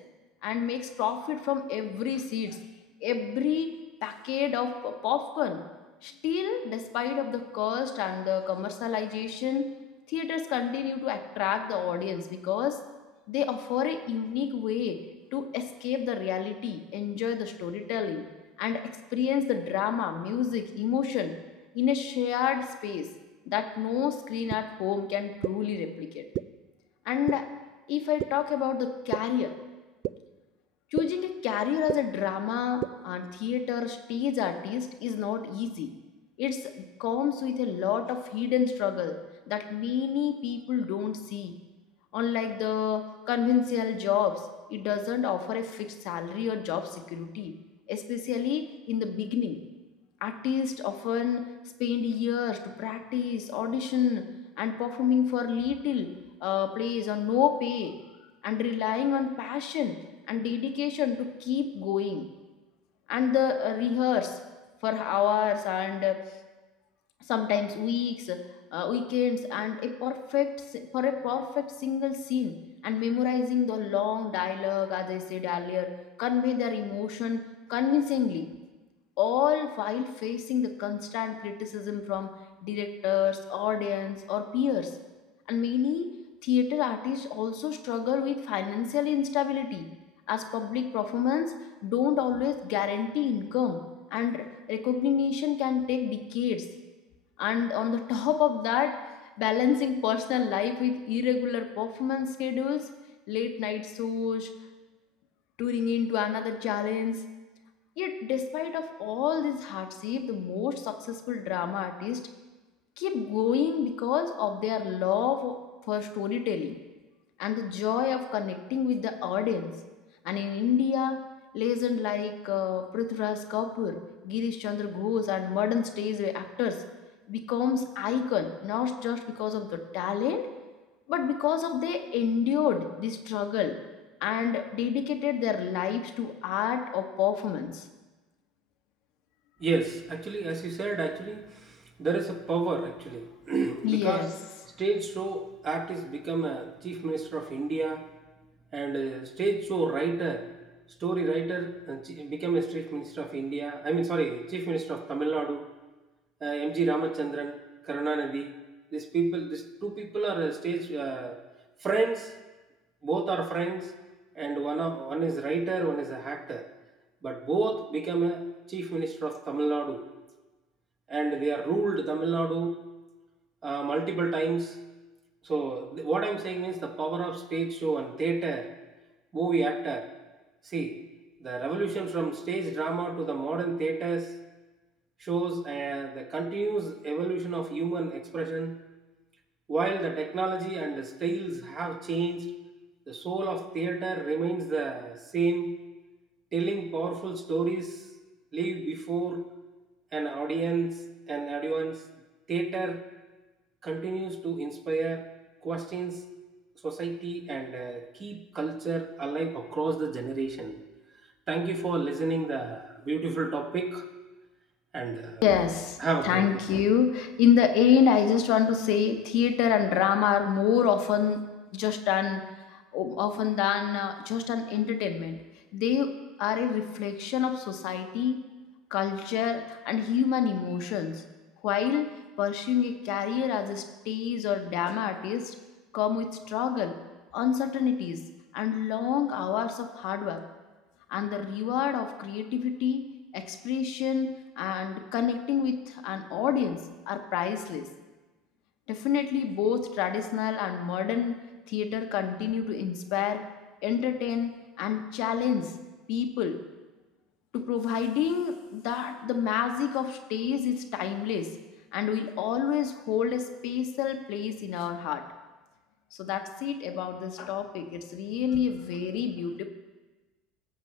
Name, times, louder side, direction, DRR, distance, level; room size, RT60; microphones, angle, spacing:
voice 1, 0.4-2.6 3.0-3.7 4.0-5.6 6.0-9.7 10.1-12.8 13.3-15.0 15.3-18.2 18.6-18.8 19.1-21.3 21.7-23.1 23.5-26.3 27.0-27.5 27.9-29.5 30.9-35.9 36.4-39.1 39.5-41.5 42.1-44.4 44.7-47.5 47.9-49.6 50.2-51.4 51.8-54.3 54.6-56.1 56.4-57.9 58.4-60.0 60.3-62.3 63.1-64.4 64.8-66.2 67.3-68.4 68.7-72.6 72.8-75.9 76.2-77.4 77.7-78.5 79.2-82.3 82.6-84.9 85.5-86.1 86.4-89.9 90.3-91.5 91.8-93.8 94.1-96.6 97.4-99.0 99.4-102.9 103.3-104.5 105.6-107.2 108.0-112.2 113.0-115.6 115.9-116.8 117.4-119.7 120.2-121.2 121.5-124.0 124.2-126.8 127.3-130.5 131.1-133.8 134.2-137.9 143.8-144.3 215.4-221.4 221.7-222.4 222.7-225.4 225.7-226.1 226.4-228.4 228.9-231.2 231.6-232.1 232.4-235.5 235.9-236.9 237.3-238.2 238.5-240.4 241.1-243.0 243.3-246.8 247.1-247.9 248.9-251.4 251.7-253.5 253.8-254.5 254.8-255.7 256.1-256.6 257.5-261.5 261.9-265.2 266.1-269.6, left 9 dB, 65° left, 7 dB, 0.9 m, -28 dB
sound 1, 24.5-24.6 25.4-25.5 26.3-26.4 27.3-27.4 28.2-28.3 29.1-29.2 30.0-30.1 31.0-31.1 31.9-32.0 32.8-32.9, right 13 dB, 60° right, 0.3 m, -28 dB
voice 2, 139.6-141.5 142.0-144.3 144.8-148.0 148.7-150.4 151.0-155.7 156.4-157.6 157.8-158.5 158.9-161.4 161.8-162.3 163.0-163.9 164.3-166.7 167.2-168.4 168.7-170.0 171.1-172.8 173.6-174.8 175.4-178.7 179.3-180.1 180.7-181.0 181.4-184.3 185.2-188.7 189.7-192.5 193.1-195.7 196.5-198.0 198.5-199.4 200.1-200.9 201.3-202.0 202.5-203.0 203.8-205.2 205.6-206.2 206.8-210.8 211.5-214.0 214.9-215.4 216.0-216.5, right 3 dB, 35° right, 5 dB, 1.4 m, -30 dB
18.0 x 7.4 x 3.2 m, 1.2 s
hypercardioid pair, 70°, 0 cm